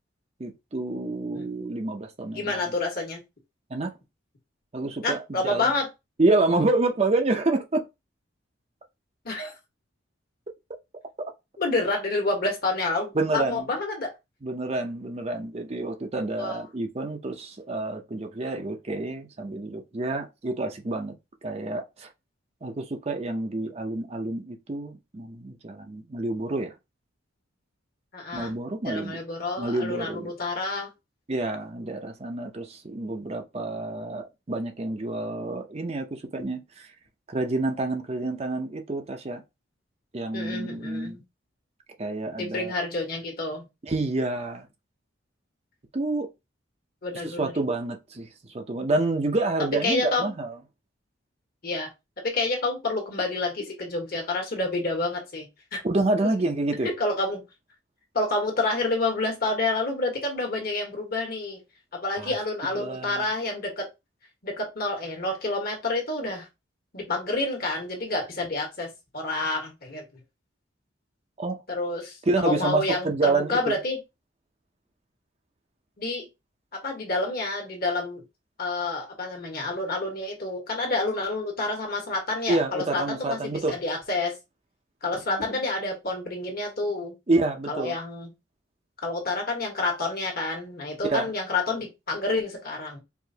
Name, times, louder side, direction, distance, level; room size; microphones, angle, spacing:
voice 1, 0.4-2.6 3.7-3.9 4.7-5.7 6.2-7.8 13.1-13.7 14.4-21.1 21.4-22.1 22.6-26.7 28.3-29.2 29.6-30.3 31.3-36.6 37.3-39.4 40.1-41.2 42.0-42.7 43.8-44.7 45.9-46.3 47.2-48.3 48.5-50.6 55.8-56.9 62.2-62.3 62.7-63.3 71.4-71.6 72.3-73.8 82.5-83.8 87.3-88.0 91.0-91.3, right 2 dB, 30° right, 0.6 m, -28 dB
voice 2, 2.3-3.2 5.0-5.9 9.2-9.5 11.6-14.1 16.4-16.6 28.1-28.5 28.8-30.9 40.3-41.2 42.4-43.6 47.0-47.5 49.8-50.3 51.6-51.9 52.2-55.8 56.8-57.4 58.1-61.6 62.0-63.9 64.4-66.5 66.9-70.1 71.7-74.0 76.0-76.3 76.7-78.2 78.6-84.3 85.0-87.1 87.7-88.3 89.0-93.0, left 2 dB, 50° left, 1.4 m, -29 dB
4.7 x 2.6 x 2.7 m
head